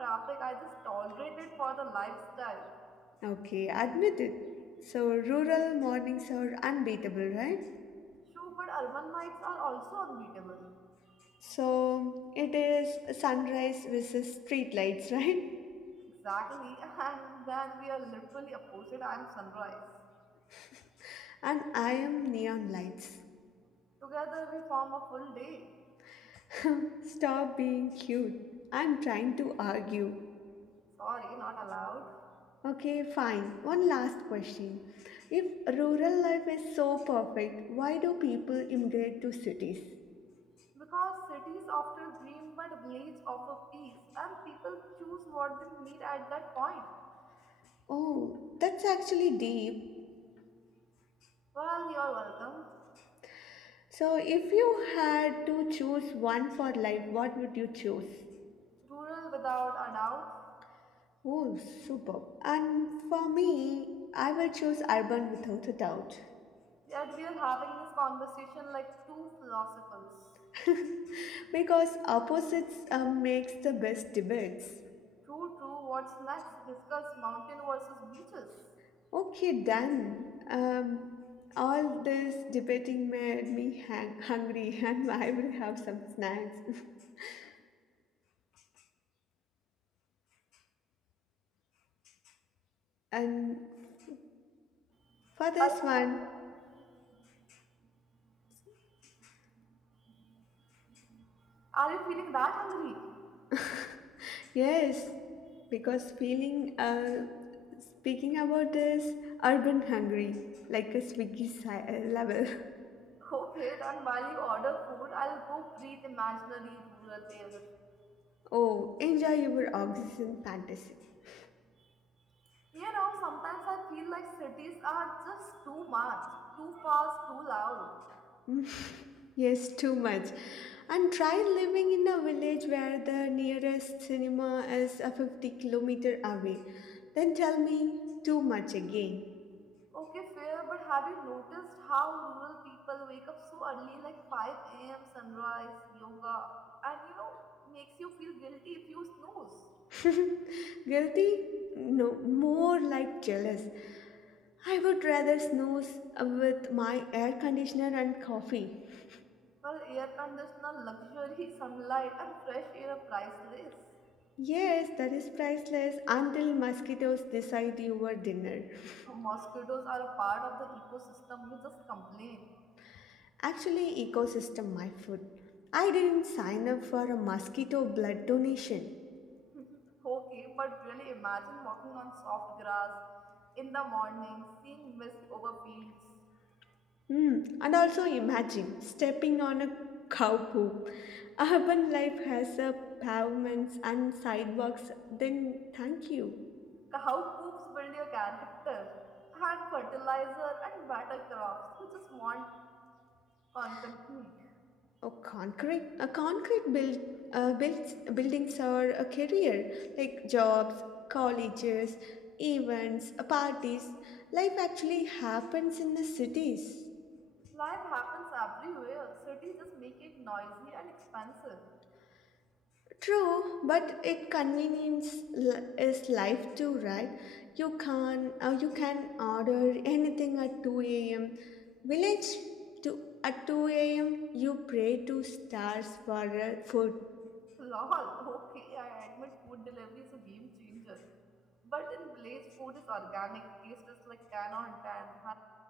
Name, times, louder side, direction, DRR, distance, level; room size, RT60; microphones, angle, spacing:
voice 1, 0.0-2.7 8.3-10.7 16.2-19.8 24.0-25.7 31.0-32.1 40.8-46.8 51.5-52.6 58.9-60.3 66.9-70.1 75.3-78.5 95.6-96.3 101.1-101.2 101.7-103.0 113.2-117.6 122.7-126.3 126.6-127.9 139.9-146.5 146.8-147.4 147.7-149.5 159.6-163.7 169.1-171.0 171.3-172.5 179.5-179.7 180.0-183.0 183.6-186.0 196.9-198.9 199.3-202.5 203.5-204.3 217.5-221.6 237.6-241.0 241.6-245.3, right 5 dB, 40° right, 4 dB, 1.4 m, -39 dB
voice 2, 3.2-4.3 4.9-7.6 11.4-15.4 20.5-23.1 26.0-26.9 27.2-28.4 28.7-30.1 32.6-34.8 35.0-39.8 47.9-49.8 53.2-58.1 61.2-66.3 70.5-74.5 79.1-81.1 81.6-86.8 87.2-87.5 93.1-93.6 94.1-94.2 95.4-96.2 103.5-105.0 105.7-107.3 108.0-110.4 110.7-112.6 118.5-120.8 121.3-121.5 128.5-129.0 129.4-137.9 138.2-139.2 149.9-151.4 151.7-154.1 154.6-159.2 164.4-169.1 172.8-173.1 173.4-175.2 175.7-178.8 187.1-189.8 190.1-194.8 195.1-196.4 205.0-207.0 207.3-207.8 208.1-210.7 211.1-216.7 223.0-231.5 231.8-232.4 232.8-237.0, left 9 dB, 85° left, 10 dB, 0.7 m, -32 dB
22.0 x 10.5 x 6.1 m, 2.1 s
cardioid pair, 135°, 0 cm